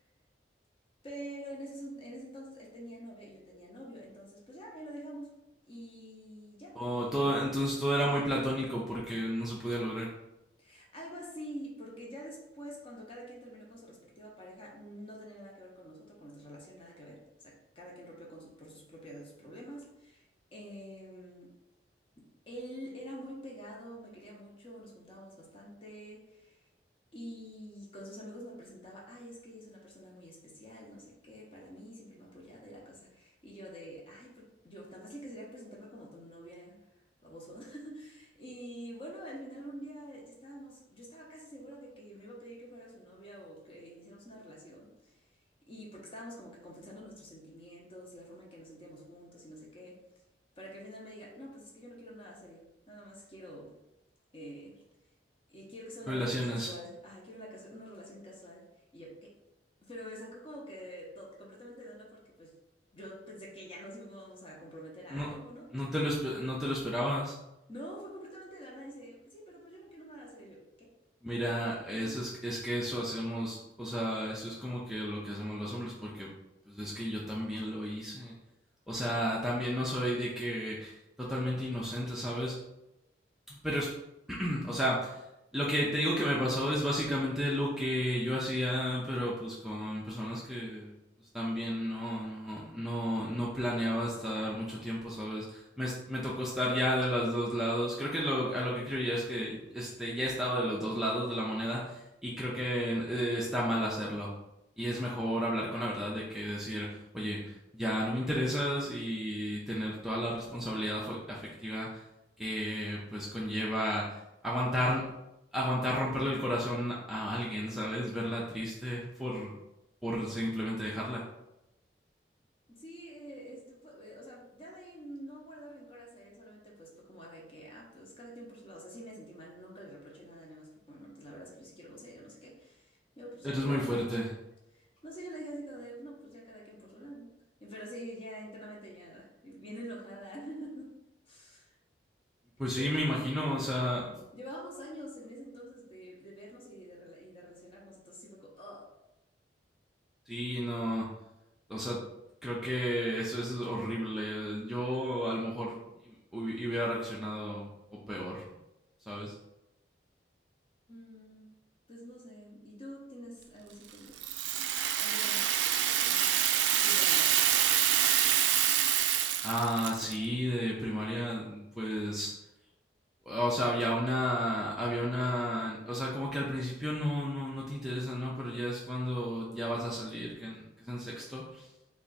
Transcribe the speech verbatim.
Pero en ese, en ese entonces él tenía novia y yo tenía novio, entonces pues ya, ahí lo dejamos. Y ya. O todo, entonces todo era muy platónico porque no se podía lograr. Algo así, porque ya después, cuando cada quien terminó con su respectiva pareja, no tenía nada que ver con nosotros, con nuestra relación, nada que ver. O sea, cada quien rompió con su- por sus propios problemas. Eh, Él era muy pegado, me quería mucho, nos juntábamos bastante. Y con sus amigos me presentaba, ay, es que ella es una persona muy especial, no sé qué, para mí siempre me ha apoyado y la cosa. Y yo de, ay, pues, yo tan fácil que sería presentarme como tu novia, baboso. Y bueno, al final un día ya estábamos, yo estaba casi segura de que me iba a pedir que fuera su novia o que hiciéramos una relación. Y porque estábamos como que confesando nuestros sentimientos y la forma en que nos sentíamos juntos y no sé qué. Para que al final me diga, no, pues es que yo no quiero nada serio, nada más quiero eh, y quiero que sea una relación Relaciones. casual. Ah, quiero una, casa- una relación casual. Y yo, ¿qué? Pero me sacó como que to- completamente de onda porque pues yo pensé que ya nos íbamos a comprometer a algo, No, ¿no? no te lo, espe- no te lo esperabas. No, fue completamente de la nada y dice, sí, pero pues yo no quiero nada serio. Yo, ¿qué? Mira, eso es, es que eso hacemos, o sea, eso es como que lo que hacemos los hombres, porque pues es que yo también lo hice. O sea, también no soy de que totalmente inocente, ¿sabes? Pero es, o sea, lo que te digo que me pasó es básicamente lo que yo hacía, pero pues con personas que pues, también no, no, no, no planeaba estar mucho tiempo, ¿sabes? Me, me tocó estar ya de los dos lados. Creo que lo, a lo que creo ya es que este, ya he estado de los dos lados de la moneda y creo que eh, está mal hacerlo. Y es mejor hablar con la verdad de que decir, oye, ya no me interesas y tener toda la responsabilidad afectiva que pues conlleva aguantar, aguantar romperle el corazón a alguien, ¿sabes? Verla triste por, por simplemente dejarla. Sí, eh, este, fue- eh, o sea, ya de ahí no guardo rencor hacia él, solamente pues fue como de que, ah, pues cada quien por su lado. O sea, sí me sentí mal, nunca le reproché nada, nada más fue como, no, pues la verdad es que yo sí quiero algo serio, no sé qué. Yo, pues Esto ya, es muy fuerte. no sé, yo le dije así como de, no, pues ya cada quien por su lado. Y pero sí, ya internamente ya, bien enojada. Pues sí, me imagino, o sea, Llevábamos años en ese entonces de, de vernos y de, rela- y de relacionarnos, entonces sí fue como, oh. sí, no, o sea, creo que eso es horrible. Yo a lo mejor hubi- hubiera reaccionado o peor, ¿sabes? Mm, pues no sé. ¿Y tú tienes algo así como algo de Ah, sí, de primaria, pues, o sea, había una, había una, o sea, como que al principio no, no, no te interesa, ¿no? Pero ya es cuando ya vas a salir, que, en- que es en sexto.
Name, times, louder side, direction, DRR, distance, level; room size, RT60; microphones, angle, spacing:
voice 1, 1.0-5.3 5.6-7.5 10.6-21.5 22.2-26.6 27.1-36.8 37.2-45.2 45.7-50.0 50.6-53.8 54.3-54.8 55.5-58.7 58.9-59.3 59.8-62.6 62.9-65.7 67.7-70.9 71.9-72.2 122.7-134.3 134.7-141.0 141.3-141.8 142.7-143.6 144.3-148.9 160.9-161.5 161.9-164.2 165.0-168.4, equal, 30° left, -2 dB, 0.9 m, -47 dB
voice 2, 6.8-10.1 56.1-56.7 65.1-65.3 65.7-67.4 71.2-76.3 76.7-78.3 78.9-82.6 83.5-83.9 84.3-85.2 85.5-90.9 91.3-104.3 104.8-112.0 112.4-115.0 115.5-119.6 120.0-121.2 133.4-134.3 142.6-144.1 150.3-151.1 151.7-152.0 152.4-155.8 156.0-158.4 159.1-159.3 169.4-172.3 173.3-181.7, equal, ahead, -5 dB, 0.4 m, -33 dB
Rattle (instrument), 164.2-170.2, right 11 dB, 90° right, 0.3 m, -27 dB
3.3 x 2.4 x 4.0 m, 0.92 s
head